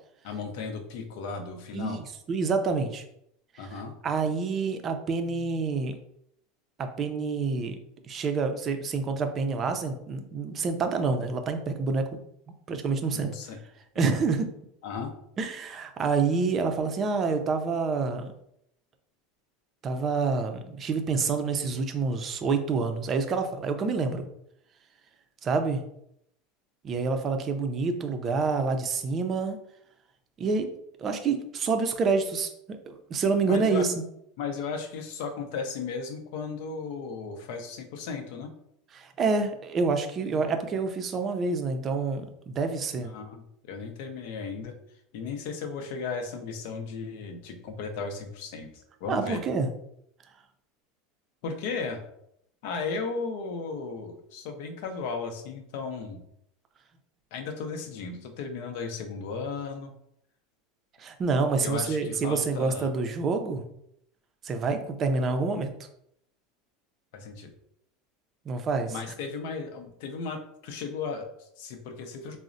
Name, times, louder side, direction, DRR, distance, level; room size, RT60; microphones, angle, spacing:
voice 1, 0.2-2.0 3.6-3.9 13.1-13.6 14.1-14.2 14.8-15.1 33.4-33.9 34.4-38.5 43.0-44.8 45.1-49.4 51.4-52.0 52.6-56.2 57.3-59.9 61.6-62.9 67.1-67.5 68.9-72.4, left 5 dB, 70° left, 5 dB, 0.6 m, -35 dB
voice 2, 1.7-3.0 3.7-6.0 6.8-7.8 8.0-12.1 12.7-13.3 14.0-14.5 15.4-18.3 19.8-24.2 25.4-25.8 26.8-29.6 30.4-30.7 31.0-34.0 38.9-43.1 49.1-49.7 61.0-63.7 64.4-65.7 68.5-68.9, right 4 dB, 35° right, 7 dB, 0.4 m, -27 dB
3.9 x 2.0 x 2.5 m, 0.75 s
supercardioid pair, 120°, 0 cm